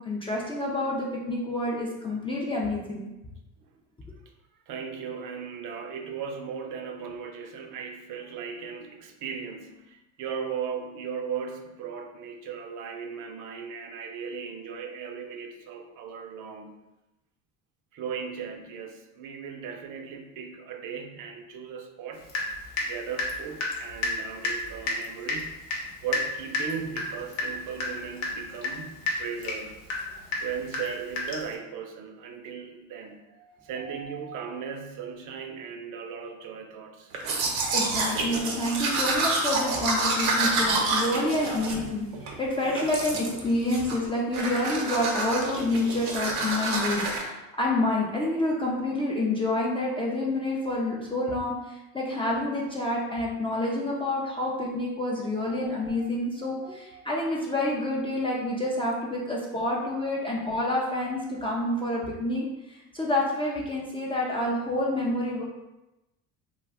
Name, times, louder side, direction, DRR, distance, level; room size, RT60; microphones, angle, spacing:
voice 1, 0.1-3.0 37.7-42.0 42.4-65.4, left 1 dB, 15° left, -4 dB, 0.3 m, -28 dB
voice 2, 4.7-16.8 17.9-22.3 22.8-25.5 26.0-29.8 30.4-37.1 40.3-41.1 41.4-41.9 53.6-53.7 55.5-56.1 56.6-57.1 59.3-59.8 60.0-60.3 61.7-61.9, right 6 dB, 50° right, 4 dB, 0.5 m, -37 dB
Water tap faucet / Drip, 22.3-22.9 23.2-31.5, left 3 dB, 80° left, 0.8 m, -31 dB
Domestic sounds home sounds, 37.1-42.4 42.8-43.4 43.7-44.1 44.3-47.2, right 3 dB, 85° right, 0.8 m, -28 dB
2.4 x 2.2 x 3.4 m, 0.98 s
supercardioid pair, 90°, 40 cm